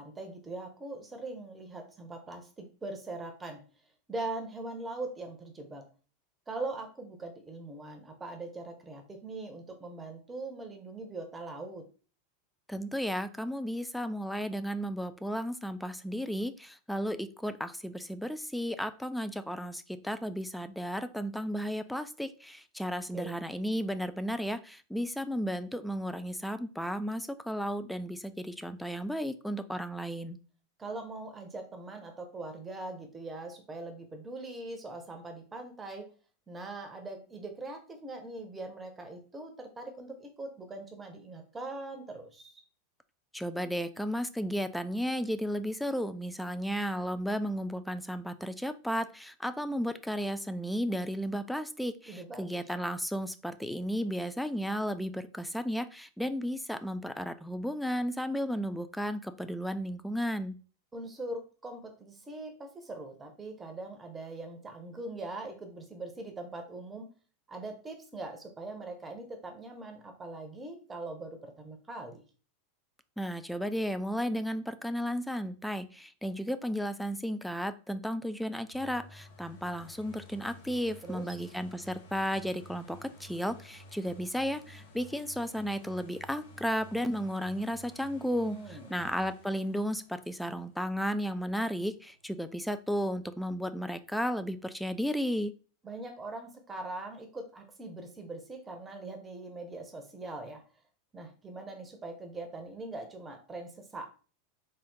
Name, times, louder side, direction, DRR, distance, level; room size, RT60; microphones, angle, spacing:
voice 1, 0.0-3.6 4.1-5.8 6.5-11.8 23.1-23.3 30.8-36.1 36.5-42.6 52.1-52.6 60.9-67.1 67.5-72.2 81.0-81.3 88.5-89.0 95.8-100.6 101.1-104.1, right 2 dB, 15° right, 5 dB, 0.8 m, -41 dB
voice 2, 12.7-30.4 43.3-60.6 73.2-95.5, equal, ahead, 10 dB, 0.3 m, -34 dB
sound 1, 78.7-92.4 92.9-93.0, left 1 dB, 60° left, 0.7 m, -53 dB
3.7 x 2.5 x 3.5 m, 0.38 s
figure-of-eight pair, 85°, 0 cm